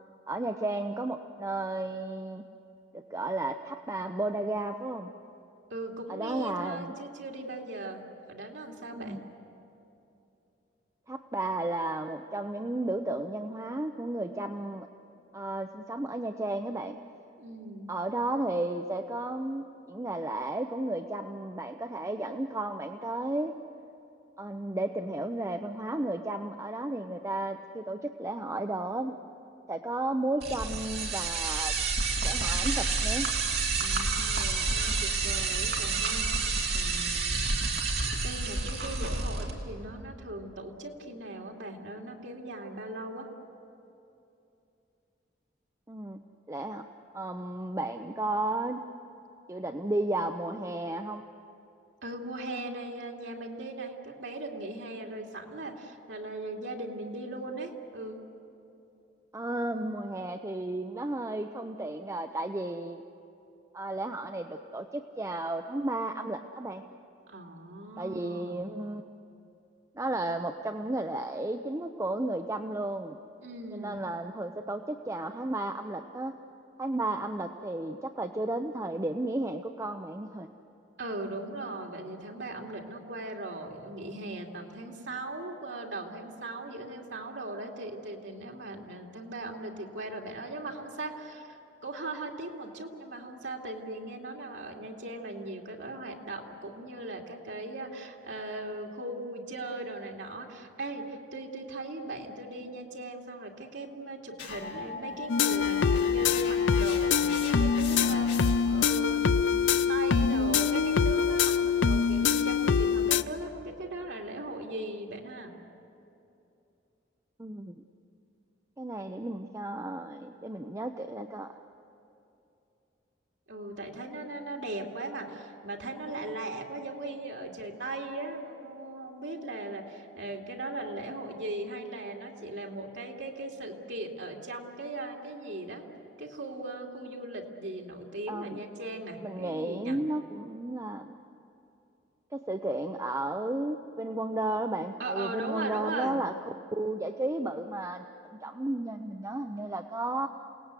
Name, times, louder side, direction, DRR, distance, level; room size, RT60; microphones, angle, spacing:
voice 1, 0.3-2.4 2.9-5.1 6.1-6.9 8.9-9.2 11.1-14.9 15.3-17.0 17.9-23.5 24.4-29.1 29.7-31.8 32.2-33.3 45.9-46.2 46.5-46.8 47.1-48.8 49.5-51.2 59.3-63.0 63.7-66.8 68.0-69.0 70.0-73.2 73.7-76.3 76.8-80.5 117.4-117.8 118.8-121.5 138.3-138.6 139.2-141.1 142.3-146.3 146.7-148.1 148.4-150.3, right 2 dB, 15° right, 6 dB, 0.6 m, -33 dB
voice 2, 5.7-9.2 17.4-17.9 33.8-36.3 36.7-43.3 52.0-58.2 67.3-68.6 73.4-74.0 81.0-115.5 123.5-135.8 136.2-140.0 145.0-146.2, right 2 dB, 85° right, 0 dB, 2.6 m, -39 dB
sound 1, 30.4-39.5, right 4 dB, 60° right, 3.1 m, -29 dB
sound 2, 104.4-108.8, left 4 dB, 70° left, 3.5 m, -39 dB
sound 3, 105.3-113.2, left 6 dB, 90° left, 0.5 m, -25 dB
28.5 x 18.5 x 8.2 m, 2.8 s
head